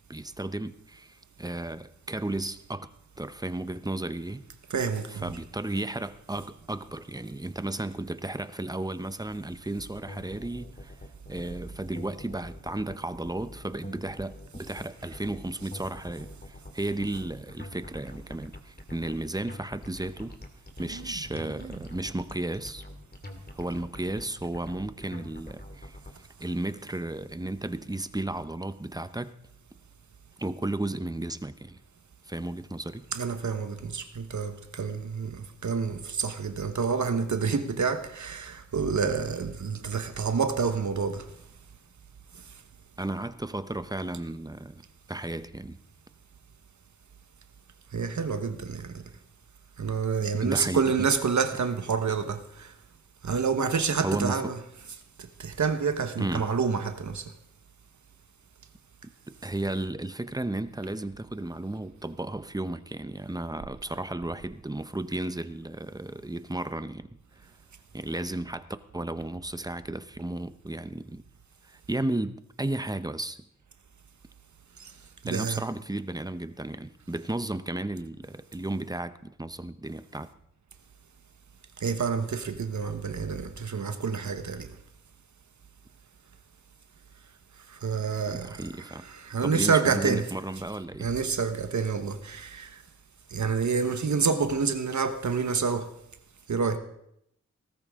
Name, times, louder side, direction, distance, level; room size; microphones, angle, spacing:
voice 1, 0.1-2.9 3.2-4.5 5.1-10.9 11.3-20.4 20.8-22.9 23.5-29.4 30.4-31.8 32.3-33.1 43.0-44.8 45.1-45.8 50.4-51.1 54.0-54.4 56.2-56.4 59.4-67.5 67.9-68.7 68.9-71.2 71.6-73.4 75.2-80.3 88.4-89.0 89.4-91.1, right 2 dB, 15° right, 0.8 m, -34 dB
voice 2, 4.7-5.3 20.9-21.1 21.6-21.7 33.1-41.2 47.9-49.0 49.8-52.7 53.2-54.6 55.2-57.3 74.8-74.9 75.2-75.6 81.8-84.7 87.7-90.2 91.0-92.8 93.3-95.9 96.5-96.8, right 5 dB, 75° right, 1.3 m, -28 dB
sound 1, 9.8-26.1, left 1 dB, 35° left, 2.5 m, -44 dB
18.5 x 13.5 x 3.7 m
cardioid pair, 65°, 29 cm